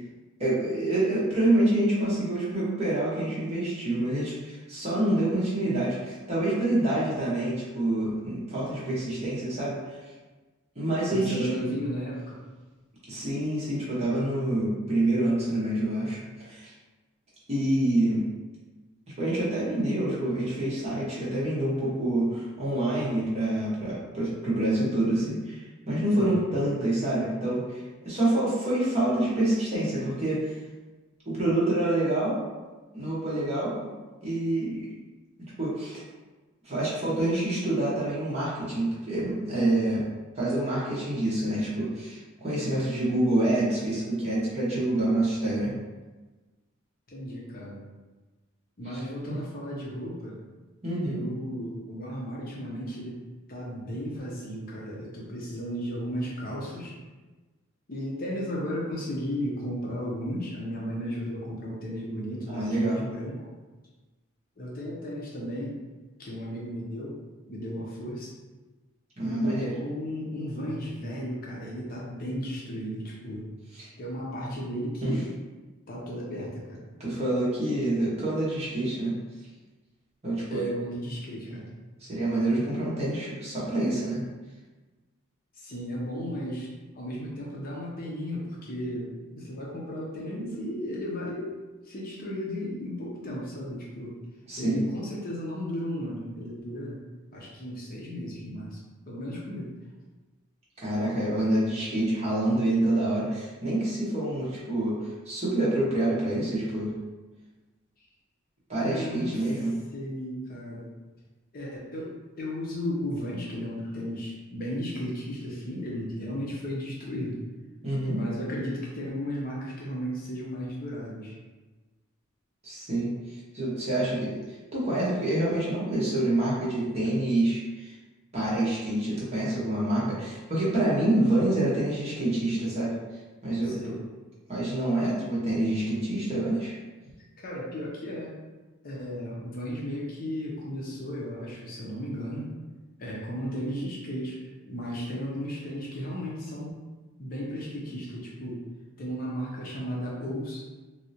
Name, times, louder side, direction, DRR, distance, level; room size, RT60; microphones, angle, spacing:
voice 1, 0.4-10.0 10.7-11.7 13.1-16.7 17.5-18.2 19.2-30.6 31.2-32.4 32.9-33.7 34.2-34.9 35.6-36.0 36.6-40.0 40.4-45.7 48.9-49.4 50.8-51.2 62.5-63.0 69.2-69.7 73.7-73.9 75.0-75.1 77.0-79.1 80.2-80.6 81.5-81.6 82.0-84.2 94.5-94.8 100.8-105.0 105.3-106.9 108.7-109.7 117.8-118.2 122.6-123.1 123.5-124.4 124.7-128.0 128.3-132.9 133.4-134.0 134.5-136.7, right 1 dB, 30° right, -8 dB, 1.0 m, -27 dB
voice 2, 11.1-12.4 25.9-26.4 47.1-47.8 48.8-50.4 51.0-53.2 53.5-56.9 57.9-63.5 64.6-65.8 66.2-67.2 67.5-68.3 69.2-73.5 74.0-75.3 75.9-76.8 80.5-81.7 85.5-86.7 86.9-91.5 91.8-94.2 94.6-97.0 97.3-98.8 99.1-99.7 108.8-109.5 109.9-110.9 111.5-112.1 112.4-117.4 118.1-121.3 133.6-134.0 137.4-138.3 138.8-142.5 143.0-144.4 144.7-146.7 147.2-148.6 149.0-150.6, equal, 40° left, -4 dB, 0.6 m, -34 dB
3.1 x 2.7 x 2.8 m, 1.2 s
head